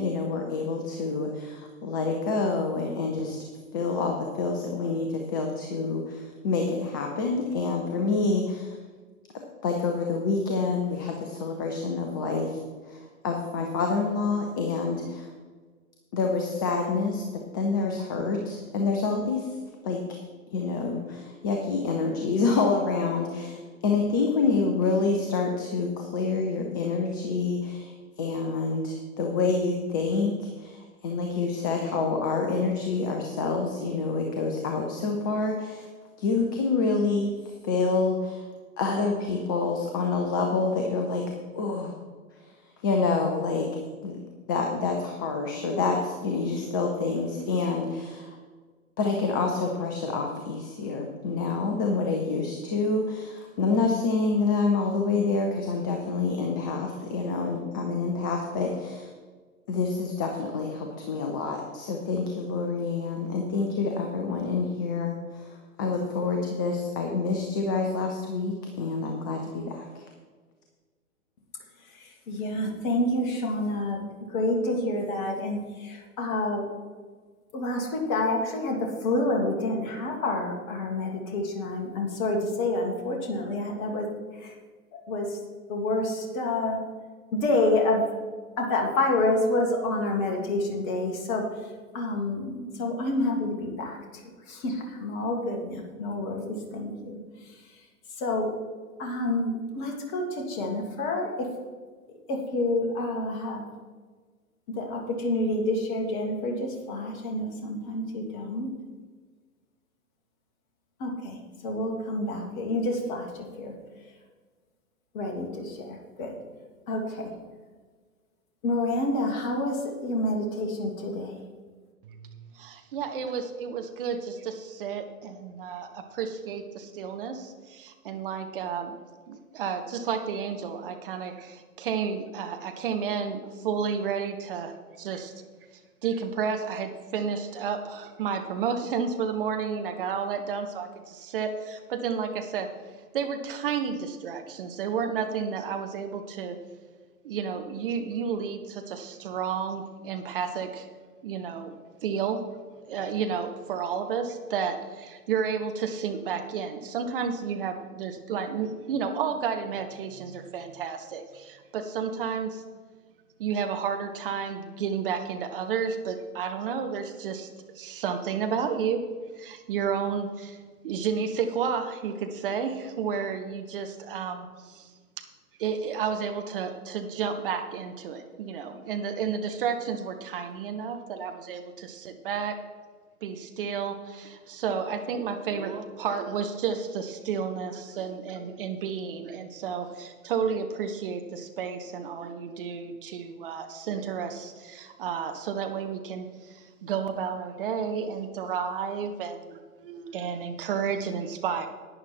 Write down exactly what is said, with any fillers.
you know, we're able to let it go and, and just feel all the feels that we need to feel to make it happen. And for me, like over the weekend, we had the celebration of life of my father-in-law, and there was sadness, but then there's hurt, and there's all these, like, you know, yucky energies all around. And I think when you really start to clear your energy and the way you think, and like you said, how our energy ourselves, you know, it goes out so far, you can really feel other people's on a level that you're like, oh, you know, like that that's harsh, or that's, you know, you just feel things. And but I can also brush it off easier now than what I used to. And I'm not saying that I'm all the way there, because I'm definitely empath, you know, I'm an empath, but this has definitely helped me a lot. So thank you, Lorianne, and thank you to everyone in here. I look forward to this. I missed you guys last week, and I'm glad to be back. Yeah, thank you, Shauna. Great to hear that. And uh, last week I actually had the flu, and we didn't have our, our meditation. I'm, I'm sorry to say, unfortunately, I, that was was the worst uh, day of, of that virus was on our meditation day. So, um, so I'm happy to be back too. Yeah, I'm all good now. No worries. Thank you. So um, let's go to Jennifer. If if you uh, have the opportunity to share, Jennifer, just flash. I know sometimes you don't. Okay, so we'll come back. You just flash if you're ready to share. Good. Okay. Miranda, how was your meditation today? Yeah, it was it was good just to sit and uh, appreciate the stillness, and like um, uh, just like the angel, I kind of came uh, I came in fully ready to just decompress. I had finished up my promotions for the morning. I got all that done so I could just sit. But then, like I said, they were tiny distractions. They weren't nothing that I was able to, you know, you you lead such a strong empathic, you know, feel. Uh, you know, for all of us, that you're able to sink back in. Sometimes you have, there's like, you know, all guided meditations are fantastic, but sometimes you have a harder time getting back into others. But I don't know, there's just something about you, your own je ne sais quoi, you could say, where you just, um, It, it, I was able to to jump back into it, you know, and the and the distractions were tiny enough that I was able to sit back, be still. So I think my favorite part was just the stillness and, and, and being. And so totally appreciate the space and all you do to uh, center us uh, so that way we can go about our day and thrive and and encourage and inspire.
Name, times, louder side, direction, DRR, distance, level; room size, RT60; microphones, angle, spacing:
voice 1, 0.0-3.4 3.7-8.8 9.6-12.6 12.9-15.3 16.1-19.6 19.8-20.2 20.5-35.9 36.2-37.3 37.6-38.4 38.8-41.2 41.5-41.9 42.4-42.5 42.8-43.7 44.0-44.2 44.5-48.4 49.0-59.1 59.7-70.0, left 4 dB, 15° left, 3 dB, 0.5 m, -27 dB
voice 2, 71.9-76.7 77.5-84.1 84.4-84.5 85.1-85.4 85.7-86.8 87.3-88.0 88.6-91.5 91.9-94.2 94.5-97.2 98.2-98.5 99.0-101.5 102.3-103.6 104.7-108.7 111.0-111.4 111.6-113.7 115.1-116.4 116.9-117.2 118.6-121.4, left 2 dB, 30° left, 1 dB, 2.1 m, -28 dB
voice 3, 122.5-128.9 129.3-135.3 136.0-142.7 143.1-146.6 147.2-150.9 151.2-151.7 152.0-152.4 152.9-162.6 163.4-167.5 167.7-169.0 169.4-174.9 175.6-182.6 183.2-201.7, right 6 dB, 35° right, 6 dB, 1.0 m, -31 dB
11.0 x 10.0 x 4.4 m, 1.5 s
figure-of-eight pair, 120°, 44 cm